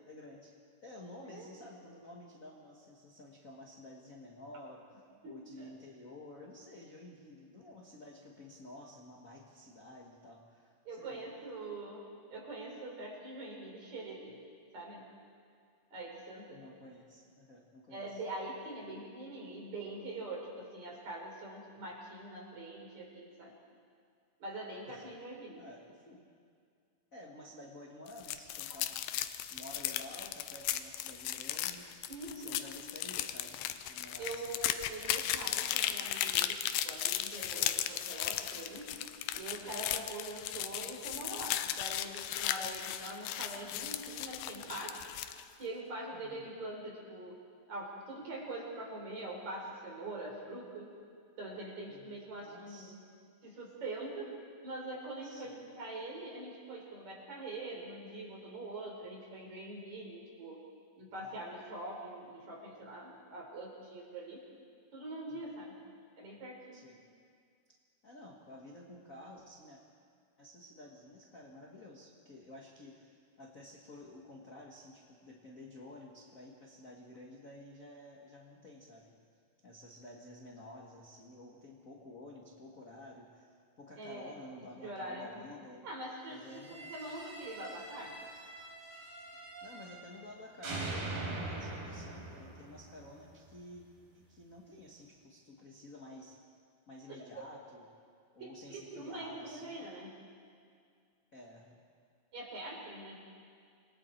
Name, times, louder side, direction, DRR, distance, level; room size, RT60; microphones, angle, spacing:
voice 1, 0.0-0.5 0.8-11.3 16.5-18.2 24.9-25.1 25.6-26.2 27.1-29.2 29.5-31.9 32.3-34.6 46.1-46.5 51.9-53.0 55.3-55.6 61.3-61.5 65.3-65.5 66.7-67.0 68.0-69.8 70.4-79.1 79.6-85.9 86.3-86.9 89.6-93.8 94.1-96.4 96.9-97.8 98.3-99.9 101.3-101.8, left 1 dB, 40° left, -1 dB, 1.2 m, -52 dB
voice 2, 5.2-5.7 10.8-14.4 14.7-15.1 15.9-16.6 17.9-23.5 24.4-25.6 28.7-28.8 32.1-32.6 34.2-39.0 39.3-45.0 45.6-47.3 47.7-50.9 51.4-52.9 53.4-54.3 54.6-60.6 61.0-64.4 64.9-65.8 66.2-66.8 84.0-85.5 85.8-88.2 97.1-97.2 98.4-100.1 102.3-103.2, right 2 dB, 50° right, -1 dB, 5.1 m, -44 dB
sound 1, 28.1-45.4, left 12 dB, 90° left, 2.6 m, -36 dB
sound 2, 86.5-90.3 90.6-93.7, right 2 dB, 80° right, 6.4 m, -43 dB
27.5 x 21.0 x 4.6 m, 2.2 s
omnidirectional pair, 4.3 m